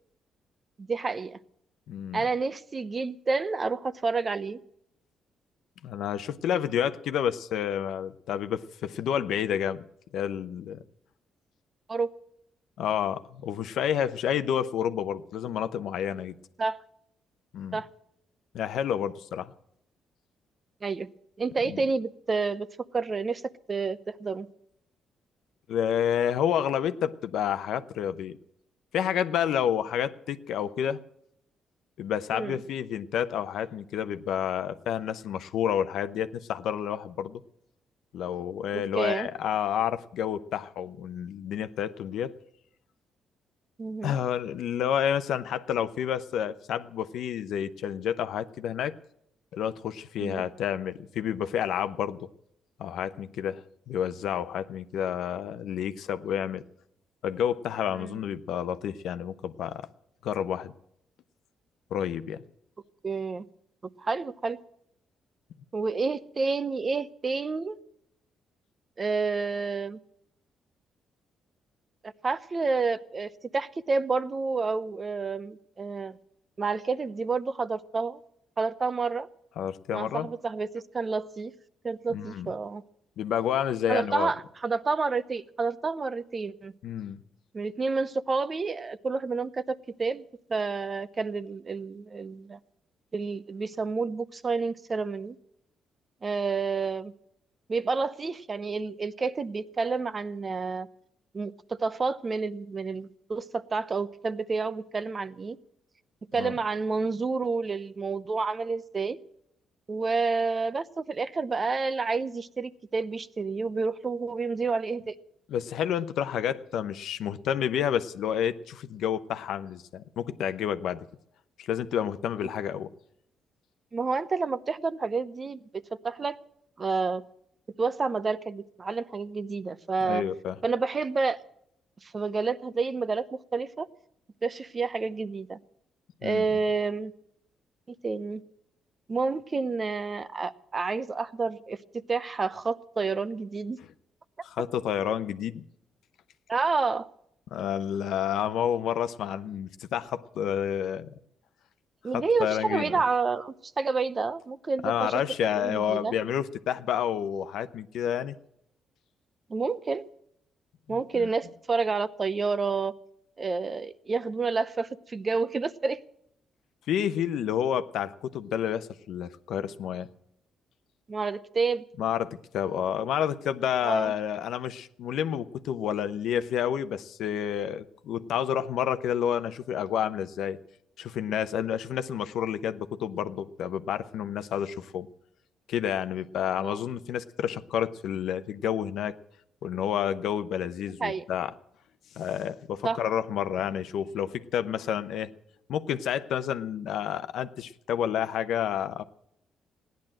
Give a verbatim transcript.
دي حقيقة. مم. انا نفسي جدا اروح اتفرج عليه. انا شفت لها فيديوهات كده بس آه، ده بيبقى في في دول بعيدة جامد اللي هي ال- اوروبا. اه ومش في اي مش اي دول في اوروبا برضه، لازم مناطق معينة جدا. صح. امم. صح. هي حلوة برضه الصراحة. ايوه. انت ايه مم. تاني بت... بتفكر نفسك ت- تحضره؟ آه، هو اغلبيتها بتبقى حاجات رياضية. في حاجات بقى لو حاجات تك او كده، بيبقى ساعات بيبقى امم. في ايفنتات او حاجات من كده بيبقى فيها الناس المشهوره والحاجات ديت، نفسي احضرها لواحد برضه. لو إيه، اللي هو اوكي. اعرف الجو بتاعهم والدنيا بتاعتهم ديت. مهم. اللي هو ايه مثلا، حتى لو في بس ساعات بيبقى في زي تشالنجات او حاجات كده هناك، اللي هو تخش فيها مهم. تعمل في بيبقى في العاب برضه او حاجات من كده بيوزعوا حاجات من كده، اللي يكسب ويعمل. فالجو بتاعها على ما اظن مم. بيبقى لطيف يعني، ممكن بقى اجرب واحد قريب يعني. اوكي. طب حلو حلو. وايه تاني ايه تاني؟ آه... حفل افتتاح كتاب برضو، او آم، آم، مع الكاتب دي برضو حضرتها. حضرتها مرة حضرتيها مع صاحبة مره؟ صاحبتي، كان لطيف. كانت لطيفة. امم. اه. بيبقى اجواء عامل ازاي يعني حضرتها هو؟ حضرتها مرتين حضرتها مرتين امم. من اتنين من صحابي. كل واحد منهم كتب كتاب، فكان ال ال ال ال بيسموه البوك سايننج سيرموني. بيبقى لطيف يعني. ال- الكاتب بيتكلم عن آه، مقتطفات من ال- من القصة بتاعته أو الكتاب بتاعه. بيتكلم عن إيه؟ بيتكلم اه. عن منظوره للموضوع عامل إزاي. وبس. وفي الآخر بقى اللي عايز يشتري الكتاب بيشتريه، وبيروح له وهو بيمضيله عليه إهداء. بس حلو انت تروح حاجات مش مهتم بيها، بس اللي هو ايه تشوف الجو بتاعها عامل ازاي، ممكن تعجبك بعد كده. مش لازم تبقى مهتم بالحاجه اول. ما هو أنت لما بتحضر الحاجات دي بتفتح لك، آه، بتوسع مداركك، بتتعلم حاجات جديدة. ف... ايوه فاهم. فأنا بحب في مجالات زي المجالات مختلفة اكتشف فيها حاجات جديدة. امم. آم، ايه تاني؟ ممكن آه، ع- عايز احضر افتتاح خط طيران جديد. خط طيران جديد؟ اه. ال- انا اول مره اسمع عن افتتاح خط آه، ليه؟ خط مفيش طيران حاجة بعيدة جديد. ع- مفيش حاجة بعيدة ممكن انا ما تكتشف اعرفش أماكن يعني هو جديدة. بيعملوا افتتاح بقى وحاجات من كده يعني. ممكن ممكن الناس تتفرج على الطيارة، آه، ياخدونا لفة في في الجو كده سريع. في في اللي هو بتاع الكتب ده اللي بيحصل في في القاهره، اسمه ايه؟ معرض الكتاب. معرض الكتاب. اه معرض الكتاب ده. اه. انا مش ملم بالكتب ولا اللي هي فيها قوي، بس آه، كنت عاوز اروح مره كده، اللي هو انا اشوف الاجواء عامله ازاي، اشوف الناس اشوف الناس المشهوره اللي كاتبه كتب برضه، بتبقى ببقى عارف انهم الناس عاوز اشوفهم كده يعني. بيبقى على ما اظن في ناس كتير شكرت في ال- في الجو هناك، وان هو الجو بيبقى لذيذ حقيقة. وبتاع. آه، بفكر صح. اروح مره يعني، اشوف لو في كتاب مثلا ايه، ممكن ساعتها مثلا آه، انتش في كتاب ولا اي حاجه،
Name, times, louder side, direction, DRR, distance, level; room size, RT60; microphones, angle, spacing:
voice 1, 0.8-1.4 2.1-4.6 11.9-12.1 16.6-16.8 17.7-17.9 20.8-21.1 21.4-22.7 22.9-23.4 23.7-24.5 32.3-32.6 38.7-39.3 43.8-44.2 50.2-50.4 58.0-58.2 63.0-63.4 64.0-64.6 65.7-67.8 69.0-70.0 72.0-76.2 76.6-78.2 78.6-79.3 79.9-81.5 81.8-82.8 83.9-86.7 87.5-90.2 90.5-92.6 93.1-95.4 96.2-97.1 97.7-100.9 101.3-105.6 106.3-109.2 109.9-115.1 123.9-126.4 126.8-127.2 127.8-130.2 130.6-131.4 132.0-133.3 133.5-133.9 134.4-135.6 136.2-137.1 138.0-138.4 139.1-141.8 142.1-143.8 146.5-147.1 152.0-155.1 155.6-156.2 159.5-160.1 160.9-162.9 163.4-166.0 171.1-171.8 173.8-174.1 186.6-186.8 191.0-191.2 192.8-193.0, right 4 dB, 35° right, 15 dB, 0.7 m, -29 dB
voice 2, 1.9-2.2 5.8-9.8 10.1-10.8 12.8-16.3 17.5-17.8 18.5-19.5 21.6-21.8 25.7-28.4 28.9-31.0 32.0-37.4 38.1-42.3 44.0-48.9 49.5-52.3 52.8-56.6 57.2-59.8 60.2-60.7 61.9-62.4 79.6-80.3 82.1-82.5 83.2-84.3 86.8-87.2 106.4-106.5 115.5-121.0 121.6-122.9 130.0-130.6 136.2-136.4 144.4-145.6 147.5-151.1 152.1-152.9 154.8-158.4 160.9-161.3 166.9-170.1 172.0-180.6 181.0-185.1 185.7-189.1 189.6-191.5 192.2-195.3 195.7-199.0, left 9 dB, 80° left, 11 dB, 0.8 m, -29 dB
16.0 x 10.5 x 7.6 m, 0.76 s
cardioid pair, 90°, 0 cm